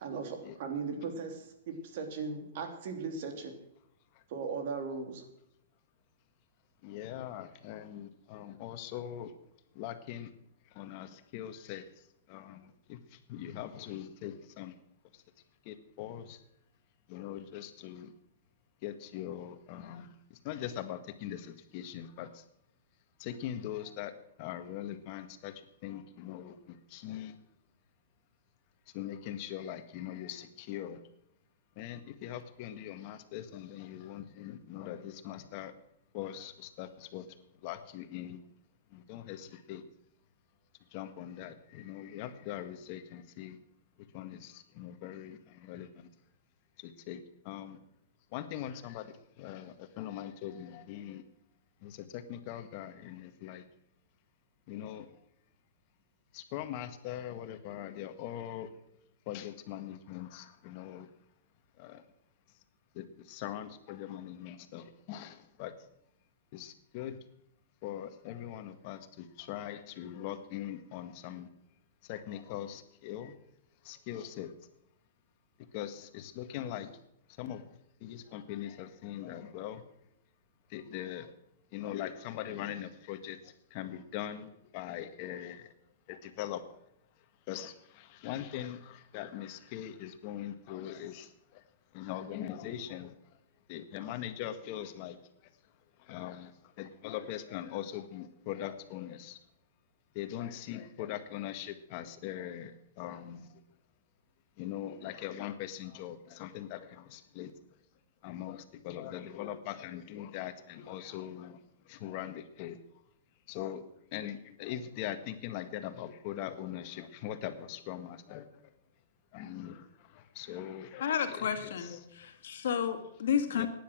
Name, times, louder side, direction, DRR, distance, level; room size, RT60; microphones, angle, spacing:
voice 1, 0.0-3.5 4.3-5.2, right 4 dB, 60° right, 5 dB, 3.3 m, -38 dB
voice 2, 6.8-9.3 9.7-10.3 10.7-14.7 15.1-15.2 15.6-16.4 17.1-18.1 18.8-22.5 23.2-24.1 24.4-27.4 28.9-31.0 31.8-35.7 36.1-37.3 37.6-38.4 38.9-39.8 40.9-43.6 44.0-46.1 46.8-47.8 48.3-51.2 51.8-53.7 54.7-55.1 56.3-58.7 59.3-61.1 61.8-62.0 62.9-65.7 66.5-67.2 67.8-71.5 72.0-73.4 73.8-74.5 75.7-76.9 77.4-79.8 80.7-81.3 81.7-85.7 86.1-86.6 87.5-91.6 91.9-93.2 93.7-95.2 96.0-99.4 100.1-103.6 104.6-107.5 108.2-111.6 111.9-112.8 113.5-113.8 114.1-118.7 119.3-122.3 123.5-123.7, left 11 dB, 45° left, 8 dB, 1.7 m, -41 dB
voice 3, 121.0-123.7, left 8 dB, 75° left, 7 dB, 2.1 m, -31 dB
15.5 x 10.5 x 6.3 m, 0.79 s
hypercardioid pair, 135°, 0 cm